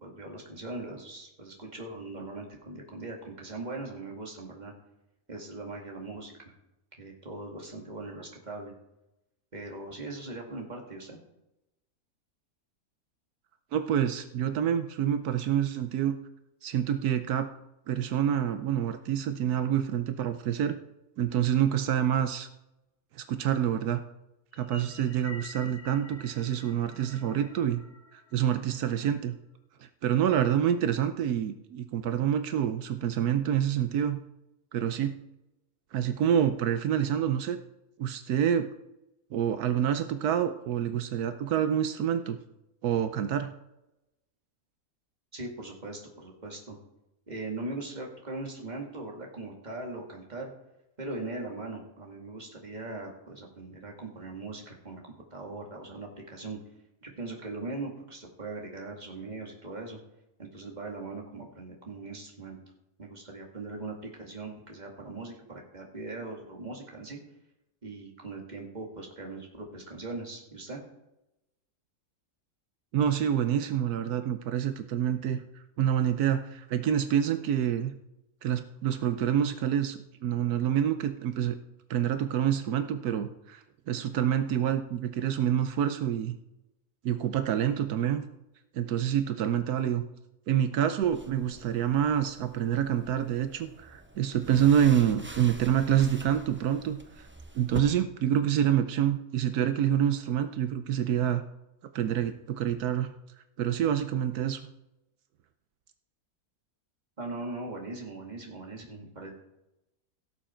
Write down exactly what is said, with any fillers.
pues veo las canciones, las, las escucho normalmente con día con día, con que sean buenas, a mí me gustan, ¿verdad? Esa es la magia de la música, que todo es bastante bueno y rescatable. Pero sí, eso sería por mi parte, ¿y usted? No, pues yo también soy muy parecido en ese sentido. Siento que cada persona, bueno, o artista tiene algo diferente para ofrecer, entonces nunca está de más escucharlo, ¿verdad? Capaz a usted llega a gustarle tanto que se hace su nuevo artista favorito y es un artista reciente. Pero no, la verdad es muy interesante y, y comparto mucho su pensamiento en ese sentido. Pero sí, así como para ir finalizando, no sé, ¿usted o alguna vez ha tocado o le gustaría tocar algún instrumento o cantar? Sí, por supuesto, por supuesto. Eh, no me gustaría tocar un instrumento, ¿verdad? Como tal, o cantar, pero viene de la mano. A mí me gustaría, pues, aprender a componer música con la computadora, usar una aplicación. Yo pienso que es lo mismo, porque usted puede agregar sonidos y todo eso. Entonces va de la mano como aprender como un instrumento. Me gustaría aprender alguna aplicación que sea para música, para crear videos o música en sí, y con el tiempo, pues, crear mis propias canciones. ¿Y usted? No, sí, buenísimo, la verdad, me parece totalmente una buena idea. Hay quienes piensan que, que las- los productores musicales no, no es lo mismo que empecé- aprender a tocar un instrumento, pero es totalmente igual, requiere su mismo esfuerzo y, y ocupa talento también. Entonces, sí, totalmente válido. En mi caso, me gustaría más aprender a cantar, de hecho, estoy pensando en, en meterme a clases de canto pronto. Entonces, sí, yo creo que sería mi opción. Y si tuviera que elegir un instrumento, yo creo que sería aprender a gui- tocar guitarra. Pero sí, básicamente eso. Ah, no, no, buenísimo, buenísimo, buenísimo. Me parece.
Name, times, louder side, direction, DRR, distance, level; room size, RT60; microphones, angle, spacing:
voice 1, 0.0-4.7 5.3-6.3 7.0-8.7 9.5-11.2 45.3-46.8 47.3-50.5 51.0-55.0 55.3-56.6 57.0-60.0 60.4-62.6 63.0-67.2 67.8-70.8 107.2-109.3, right 2 dB, 30° right, 0 dB, 2.3 m, -40 dB
voice 2, 13.7-16.2 16.6-17.5 17.9-20.8 21.2-22.5 23.1-24.0 24.5-27.8 28.1-29.4 30.0-34.2 34.7-35.1 35.9-37.6 38.0-38.7 39.3-42.4 42.8-43.5 72.9-75.4 75.8-77.9 78.4-81.6 81.9-86.4 87.0-88.2 88.7-90.0 90.5-97.3 97.5-101.4 101.9-103.1 103.6-104.6, right 9 dB, 80° right, 9 dB, 1.2 m, -27 dB
sound 1, 24.5-29.1, left 3 dB, 55° left, 2.8 m, -49 dB
sound 2, 91.0-97.8, right 1 dB, 10° right, 0.5 m, -45 dB
17.0 x 7.1 x 4.4 m, 0.90 s
omnidirectional pair, 1.6 m